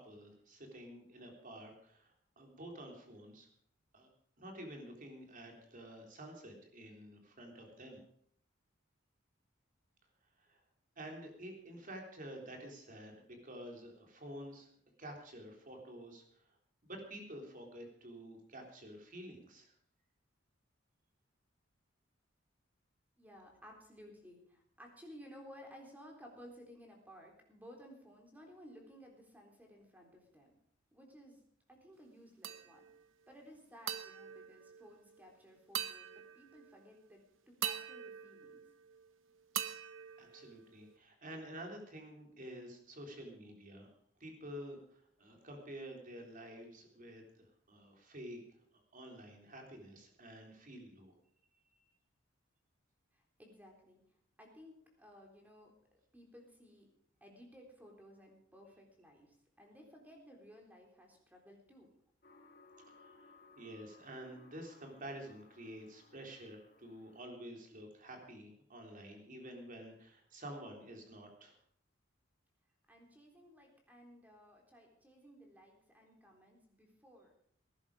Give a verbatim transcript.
couple sitting in a park, uh, both on phones, uh, not even looking at the sunset in front of them. And i- in fact, uh, that is sad because uh, phones capture photos, but people forget to capture feelings. Yeah, absolutely. Actually, you know what? I saw a couple sitting in a park, both on phones, not even looking at the sunset in front of them, which is, I think, a useless one. But it is sad, you know, because phones capture photos, but people forget that to capture the feelings. Absolutely. And another thing is social media. People uh, compare their lives with uh, fake uh, online happiness and feel low. Exactly. I think, uh, you know, people see edited photos and perfect lives, and they forget the real life has struggle too. Yes, and this comparison creates pressure to always look happy online, even when someone is not. And chasing like and uh, ch- chasing the likes and comments before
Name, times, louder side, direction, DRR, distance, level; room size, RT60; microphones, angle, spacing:
voice 1, 0.0-3.5 3.9-4.1 4.4-8.0 10.4-10.6 11.0-14.7 15.0-16.6 16.8-19.7 40.2-43.9 44.2-48.4 48.7-51.1 62.9-71.6, right 1 dB, 45° right, 2 dB, 3.7 m, -50 dB
voice 2, 23.2-30.5 30.9-31.4 31.7-32.9 33.3-38.6 53.1-54.0 54.4-55.7 56.1-56.9 57.2-61.9 72.9-77.3, equal, 10° right, 1 dB, 3.8 m, -57 dB
sound 1, 32.4-33.0 33.9-35.3 35.7-36.8 37.6-39.1 39.6-41.0, right 9 dB, 75° right, 1.0 m, -43 dB
sound 2, 62.2-67.2, left 3 dB, 50° left, 1.5 m, -62 dB
19.0 x 11.0 x 5.0 m, 0.65 s
head